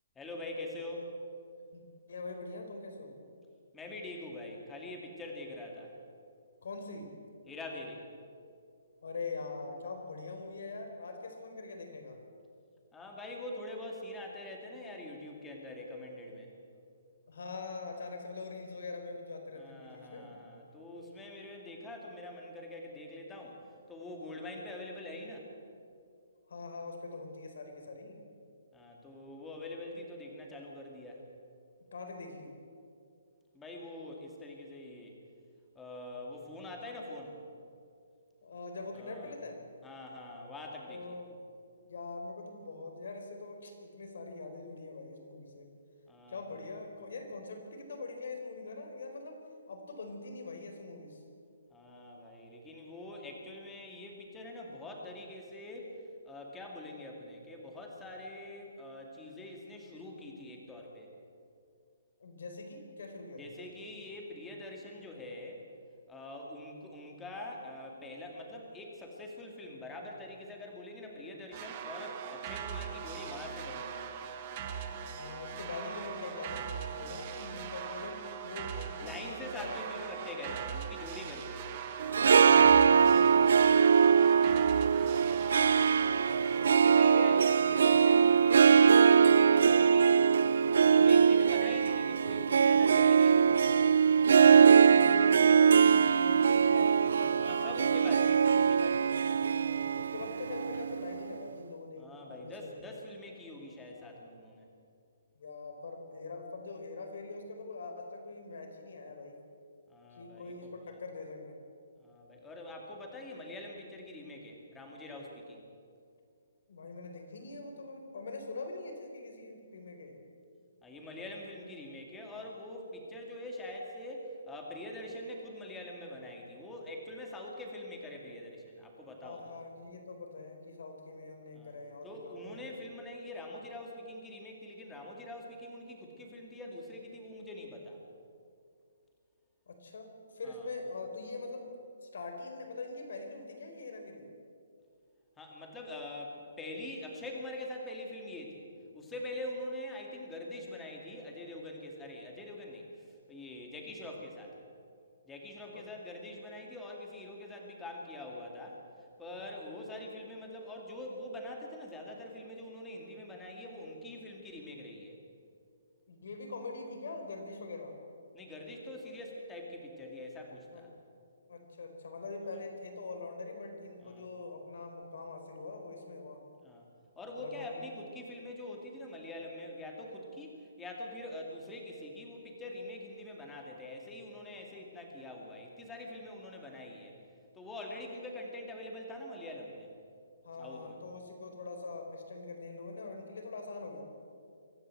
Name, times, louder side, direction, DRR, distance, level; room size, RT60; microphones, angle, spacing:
voice 1, 0.2-1.1 3.7-5.9 7.5-8.0 12.9-16.5 19.6-23.6 23.9-25.5 28.7-31.2 33.5-35.1 35.7-37.4 38.9-39.3 39.8-41.0 46.1-46.4 51.7-55.9 56.3-61.1 63.4-65.6 66.1-74.1 79.0-81.7 84.3-84.6 85.0-85.5 86.0-90.2 90.8-94.0 97.4-99.3 102.0-104.7 109.9-110.5 112.0-115.6 120.8-129.4 131.5-131.7 132.0-138.0 140.4-140.6 145.4-148.7 148.9-154.5 155.2-158.8 159.2-165.1 168.3-170.9 174.0-174.3 176.6-176.9 177.2-187.1 187.5-189.9 190.6-190.9, left 1 dB, 5° left, 0 dB, 2.3 m, -44 dB
voice 2, 2.1-3.2 6.6-7.1 9.0-12.2 17.3-20.3 26.5-28.2 31.9-32.5 38.4-39.6 40.9-41.3 41.8-45.7 46.3-51.2 62.2-63.5 75.1-79.8 82.3-83.8 84.8-85.7 91.3-91.4 94.3-98.2 99.3-102.8 105.3-109.4 110.1-111.6 116.7-120.2 129.2-132.6 139.7-144.3 155.7-155.9 159.5-159.6 166.1-167.9 170.7-170.8 171.5-176.4 177.4-177.9 190.4-194.0, left 3 dB, 60° left, 4 dB, 4.4 m, -43 dB
sound 1, 71.5-88.4, right 7 dB, 25° right, 1.1 m, -41 dB
Harp, 82.0-101.4, right 6 dB, 60° right, 0.4 m, -23 dB
24.0 x 14.5 x 7.7 m, 2.3 s
hypercardioid pair, 175°, 0 cm